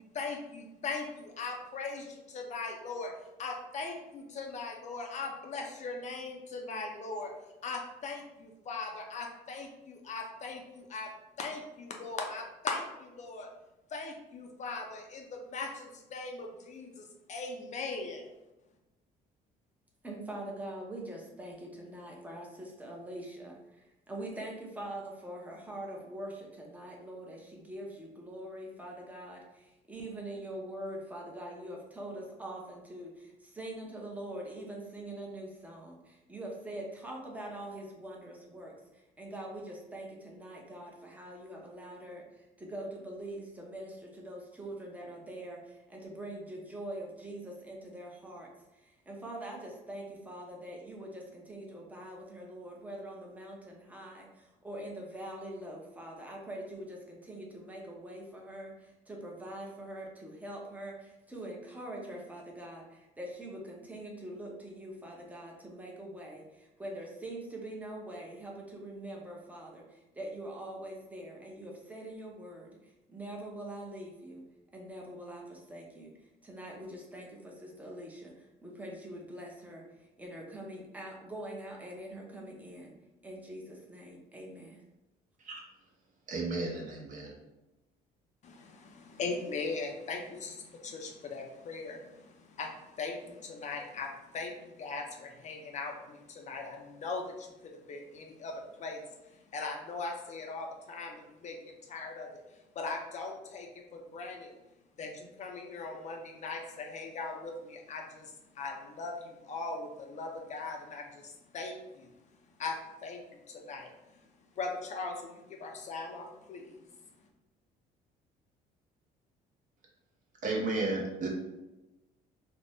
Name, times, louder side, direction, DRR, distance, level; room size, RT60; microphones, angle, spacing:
voice 1, 0.0-3.1 3.4-7.3 7.6-11.1 11.4-13.5 13.9-18.3 88.4-99.0 99.5-102.4 102.7-104.5 105.0-112.1 112.6-113.2 113.5-113.9 114.6-116.8, left 3 dB, 45° left, 2 dB, 0.5 m, -40 dB
voice 2, 20.0-74.4 74.7-82.9 83.2-84.8, right 1 dB, 10° right, -1 dB, 0.7 m, -44 dB
voice 3, 86.3-87.4 120.4-121.3, right 2 dB, 50° right, -1 dB, 0.7 m, -33 dB
2.5 x 2.1 x 3.4 m, 1.0 s
cardioid pair, 110°, 17 cm